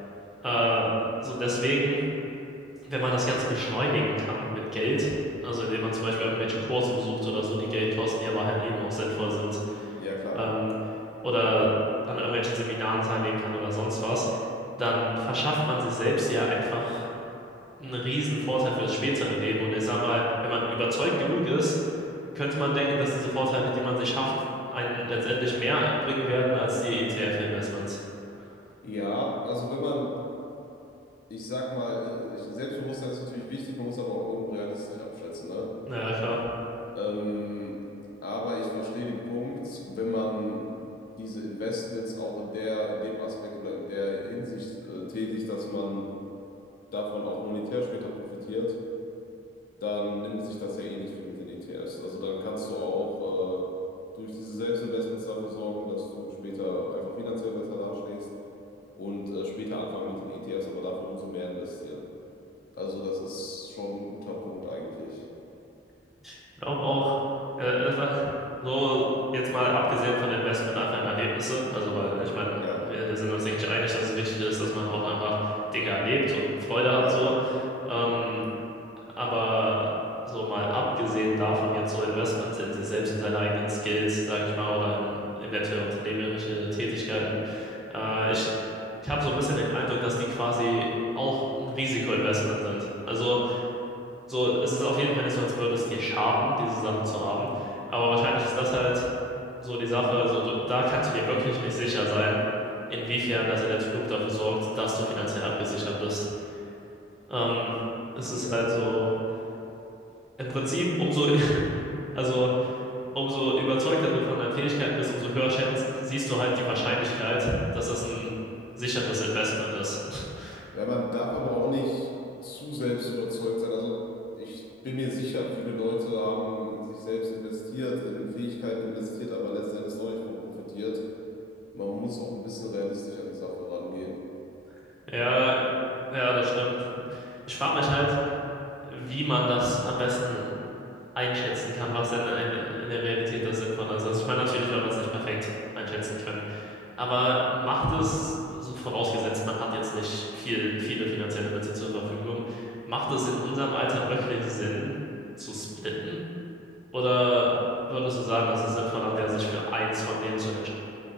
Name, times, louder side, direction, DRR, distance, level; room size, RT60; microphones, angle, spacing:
voice 1, 0.4-0.9 1.2-2.0 2.9-5.1 5.4-10.0 10.3-10.7 11.2-11.7 12.1-14.4 14.8-17.1 17.8-22.0 22.3-24.3 24.7-28.0 35.9-36.4 66.2-67.2 67.6-68.3 68.6-69.1 69.3-72.6 72.8-77.3 77.9-78.4 79.2-79.9 80.2-88.5 89.0-90.9 91.2-93.7 94.3-99.1 99.6-102.4 102.9-106.6 107.3-107.7 108.2-109.1 110.4-111.6 112.1-112.8 113.1-118.3 118.8-120.7 135.1-135.6 136.1-136.8 137.1-138.2 138.8-140.5 141.2-145.5 145.7-154.9 155.4-156.2 156.9-157.5 157.9-160.7, equal, ahead, -7 dB, 0.5 m, -27 dB
voice 2, 10.0-10.4 28.8-30.1 31.3-35.7 36.9-37.9 38.2-40.9 41.2-46.1 46.9-48.8 49.8-53.7 54.2-58.3 59.0-62.0 62.8-65.2 72.5-72.8 77.0-77.3 108.3-108.8 120.7-122.1 122.4-124.0 124.3-131.1 131.7-134.2, left 2 dB, 55° left, -1 dB, 0.3 m, -32 dB
2.6 x 2.6 x 3.9 m, 2.8 s
head